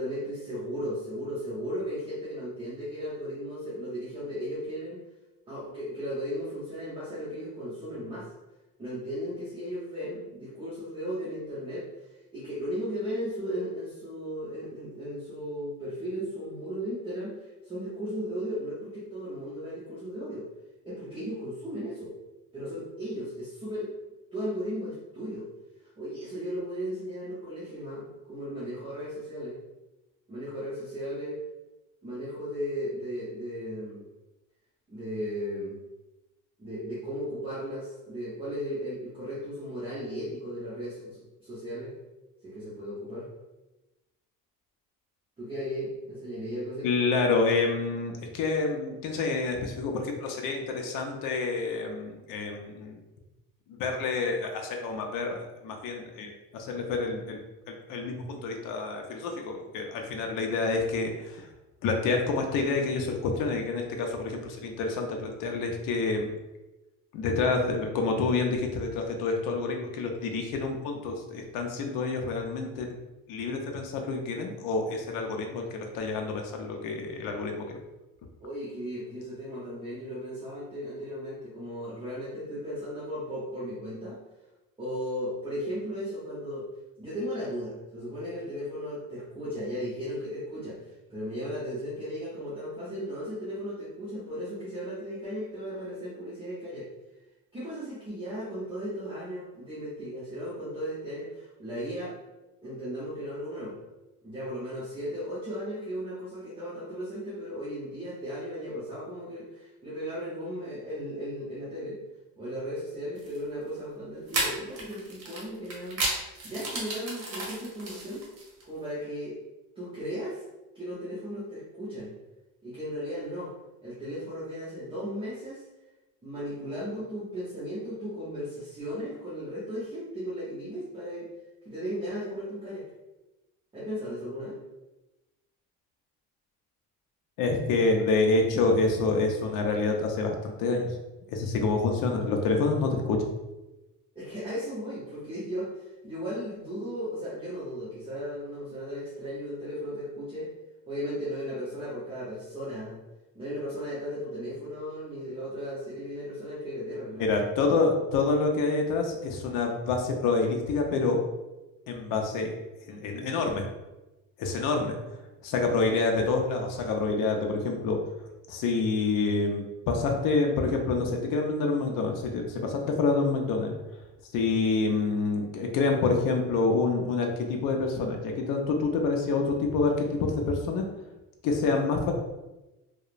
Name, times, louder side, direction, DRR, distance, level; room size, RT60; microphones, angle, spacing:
voice 1, 0.0-5.0 5.5-8.3 8.8-20.5 20.9-22.1 22.5-23.9 24.3-25.5 26.0-29.6 30.3-31.4 32.0-34.1 34.9-35.8 36.6-42.0 42.4-43.3 45.4-46.9 78.4-84.2 84.8-86.7 87.0-96.9 97.5-102.2 102.6-103.8 104.2-112.0 112.4-116.0 116.4-118.2 118.6-119.4 119.8-120.4 120.7-122.1 122.6-123.5 123.8-125.6 126.2-131.3 131.6-132.9 133.7-134.6 144.1-150.5 150.9-153.0 153.3-157.4, equal, 15° right, -8 dB, 0.7 m, -36 dB
voice 2, 46.8-53.0 53.7-57.4 57.7-61.5 61.8-66.3 67.1-73.0 73.3-77.8 137.4-140.9 141.3-143.2 157.2-161.2 161.9-162.5 162.9-163.6 164.4-165.0 165.4-168.0 168.5-173.7 174.3-180.8 181.4-182.1, left 3 dB, 65° left, 2 dB, 0.5 m, -27 dB
sound 1, 113.2-113.4 114.3-118.6, right 2 dB, 45° right, 0.8 m, -33 dB
2.8 x 2.1 x 2.4 m, 1.0 s
cardioid pair, 125°, 35 cm